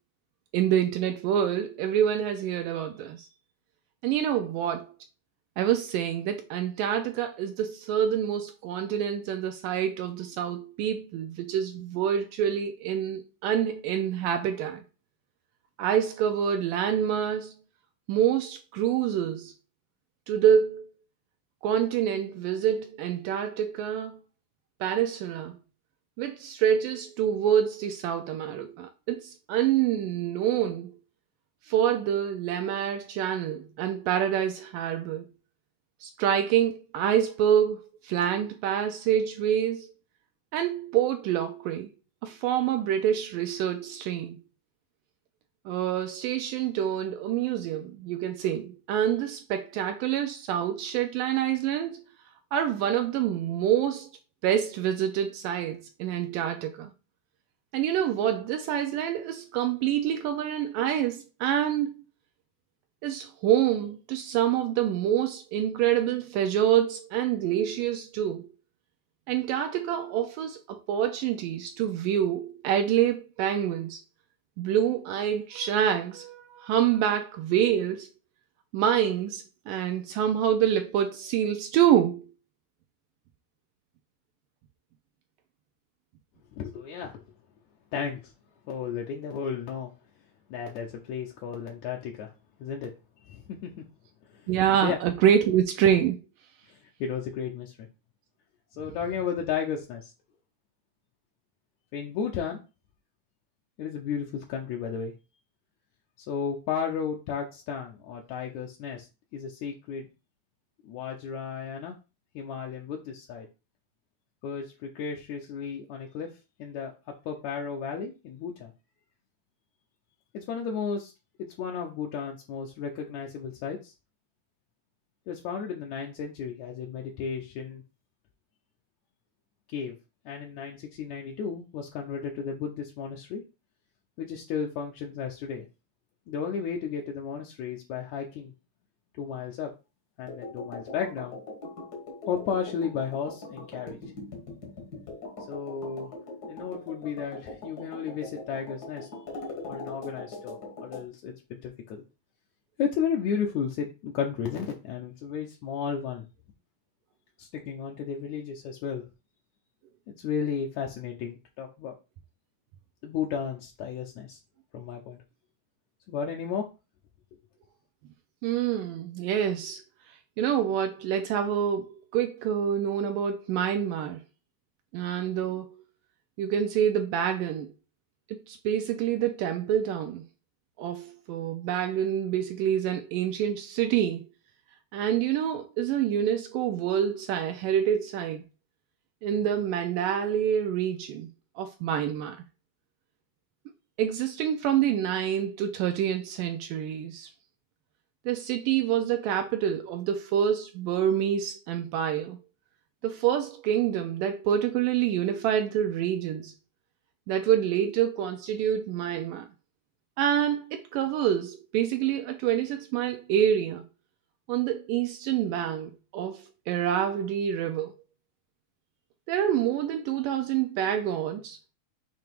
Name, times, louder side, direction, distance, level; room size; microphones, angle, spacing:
voice 1, 0.5-3.3 4.0-4.9 5.6-14.8 15.8-17.5 18.1-19.5 20.3-20.9 21.6-24.2 24.8-25.6 26.2-31.0 31.7-35.3 36.0-39.9 40.5-41.9 42.2-44.4 45.7-52.0 52.5-54.1 54.4-56.9 57.7-61.9 63.0-68.5 69.3-74.0 74.6-78.1 78.7-82.3 94.5-96.2 168.4-169.8 170.4-174.2 174.9-175.8 176.4-177.7 178.3-180.2 180.8-184.2 184.9-188.4 189.2-191.3 191.6-192.4 194.0-197.3 198.3-202.4 203.0-206.5 207.3-209.5 210.2-213.8 214.5-217.9 219.3-221.6, right 10 dB, 80° right, 2.0 m, -27 dB
voice 2, 86.5-87.2 87.9-88.3 88.7-89.9 90.5-92.3 92.6-92.9 93.3-93.8 94.3-94.5 94.8-95.0 96.7-97.9 98.7-100.1 101.9-102.6 103.8-105.1 106.3-109.1 109.3-110.1 110.8-112.0 112.3-113.5 114.4-116.3 116.6-116.9 117.2-118.7 120.3-121.1 121.4-123.9 125.3-127.8 129.7-130.0 130.2-133.4 134.2-135.7 136.3-138.5 139.2-139.7 140.2-141.4 142.3-144.0 145.5-146.1 146.5-149.1 149.7-152.0 152.8-156.3 157.4-159.0 160.1-161.9 163.0-164.4 164.7-165.2 166.1-166.7, left 7 dB, 80° left, 1.6 m, -33 dB
sound 1, 140.3-151.1, left 2 dB, 60° left, 1.0 m, -41 dB
7.2 x 2.9 x 4.6 m
omnidirectional pair, 4.2 m